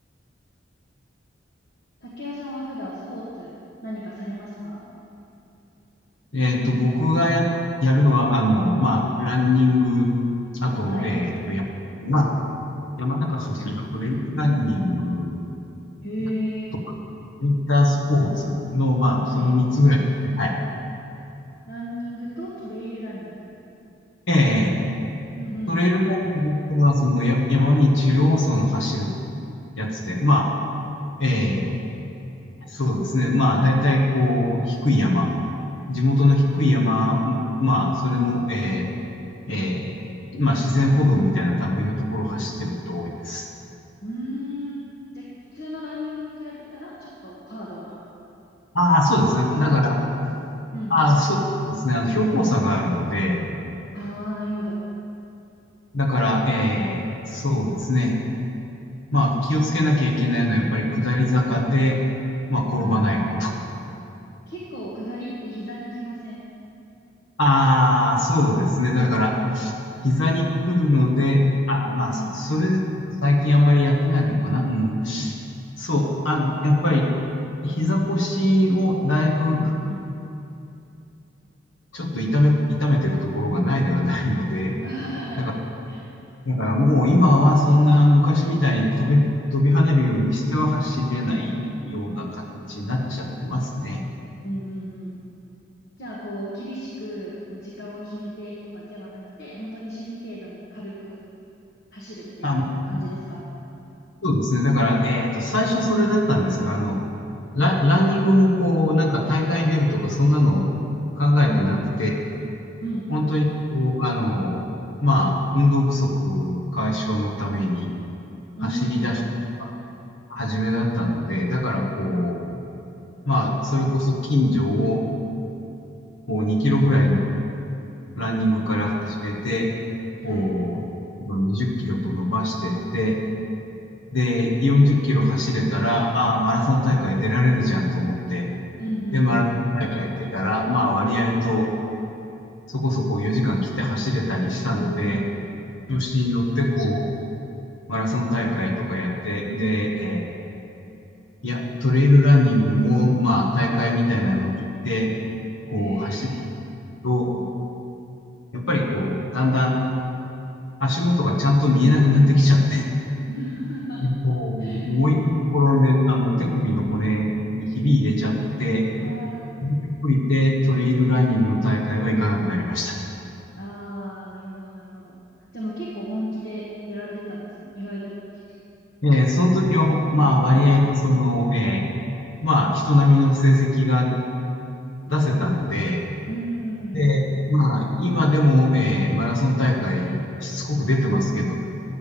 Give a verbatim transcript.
竹谷さんは普段スポーツ何かされますか？えっと、僕がや、やるのは、あの、まあ、ランニング、あと、はい。えっと、や、まあ、山中さんするとトレイルランニングへえ。とか、ウィンタースポーツの、まあ、そのみっつぐらい。はい。ランニングとトレイルランニング。ええ、うんうんトレイルランニングっていうのは、そのや山道をその走るやつで、まあ、ええ、そうですね。まあ、大体こう、低い山、地元の低い山、まあ、それも、ええ、ええ、まあ、自然歩道みたいな類のところを走ってることが多いです。うーん。じゃあ、普通のランニングに比べたら、ちょっとハードなああ、そうですね。だから、感じ。うん。ああ、そうですね。あの、標高差があるので、ああ、なるほど。だから、えーそうですね。まあ、気をつけなきゃいけないのは、やっぱり下り坂で、まあ、転ばないこと。結構下りって膝にきません？ああ、そうですね。だから、膝に来るので、あ、まあ、それ、最近あんまりやってないのかな。うん。そう、あ、やっぱり、膝腰をだいぶ、ちょっと痛め、痛めてるところがないではないので、だからだからもう今はそんな昔みたいに飛び、飛び跳ねるようにしては走れないような感じになっちゃってますね。うんうんうん。じゃあ、こう、厳しくこう時間を決めてとかではなくて、本当に趣味程度に軽く走るっていうあ、感じですか？そうですね。だから、えっと、最初それだったんですが、あの、ラ、ランニングもこう、なんか大会出るとかそんなの考えてなくて、うん。本当にこう、あの、まあ、運動不足解消のためにうん。走り出したのが初めだったので、だからこう、まあ、それこそ近所をこうにキロぐらいのランニングから始めて、はい。こう、にじゅっキロと伸ばしてって、で、よんじゅっキロ走れたら、あ、マラソン大会出られるじゃんと思って、うんうんで、マラソン大会出たら、まあ、割合とそこそこよじかん切って走れたりしたので、調子に乗ってこう、マラソン大会とかやって、で、えーいや、トレイルランニングも、まあ、大会みたいなのに行って、こう、走るへえ。と、やっぱりこう、だんだん足元がちゃんと見えなくなってきちゃって、こう、重いところで、あの、手首の骨にひび入れちゃって、あ吹いてトレイルランニングの大会は行かなくなりました。あ、ああ、なるほど、なるほど。じゃあもう結構本気でやられてたんですね。意外と。えーその時は、まあ、割合とその、えーまあ、人並みの成績が出せたので、うん。で、まあ、今でも、えーマラソン大会しつこく出てますけど、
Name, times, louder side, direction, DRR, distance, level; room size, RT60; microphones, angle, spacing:
voice 1, 2.0-3.5 3.8-4.8 10.9-11.1 16.0-16.8 19.3-19.5 21.7-23.5 25.3-26.3 44.0-44.8 45.1-45.2 45.5-47.9 49.3-50.4 50.7-51.1 53.9-54.8 62.8-63.8 64.5-66.4 72.1-72.3 79.6-80.1 84.8-85.4 85.9-86.0 94.4-95.2 96.0-101.2 101.9-103.4 111.5-111.9 112.8-113.1 118.5-119.3 130.2-130.5 138.8-139.7 144.7-145.5 146.3-146.5 155.7-156.4 157.3-157.6 163.3-164.0 164.6-164.8 168.9-169.4 173.5-175.2 175.5-178.1 178.5-178.6 180.2-180.6 186.3-187.2, equal, 55° left, -5 dB, 1.3 m, -33 dB
voice 2, 6.3-7.5 7.8-10.1 10.5-11.6 12.0-12.3 13.0-15.4 17.4-20.6 24.3-24.7 25.7-29.1 29.8-30.5 31.2-31.7 32.7-35.3 35.9-38.9 39.5-40.0 40.3-43.5 48.7-49.9 50.9-51.4 51.7-53.4 55.9-58.2 59.1-62.0 62.5-63.5 67.4-69.7 70.0-72.8 73.2-75.3 75.8-77.1 77.6-79.7 81.9-84.7 85.4-85.5 86.4-89.2 89.5-94.0 102.4-102.7 102.9-103.0 104.2-107.0 107.5-110.6 111.2-112.1 113.1-114.7 115.0-117.9 118.6-119.2 119.6-119.7 120.3-122.4 123.2-125.0 126.3-127.2 128.2-129.7 130.2-130.8 131.2-133.2 134.1-138.5 139.1-139.4 139.7-141.7 142.7-145.2 145.9-147.1 147.9-150.3 151.4-155.1 155.7-156.3 157.0-157.4 158.5-159.8 160.8-162.9 164.0-167.3 167.5-169.1 169.6-173.0 179.0-181.9 182.4-184.1 185.1-186.1 186.9-191.6, left 1 dB, 85° left, 1 dB, 1.3 m, -21 dB
9.5 x 7.1 x 6.7 m, 2.8 s
head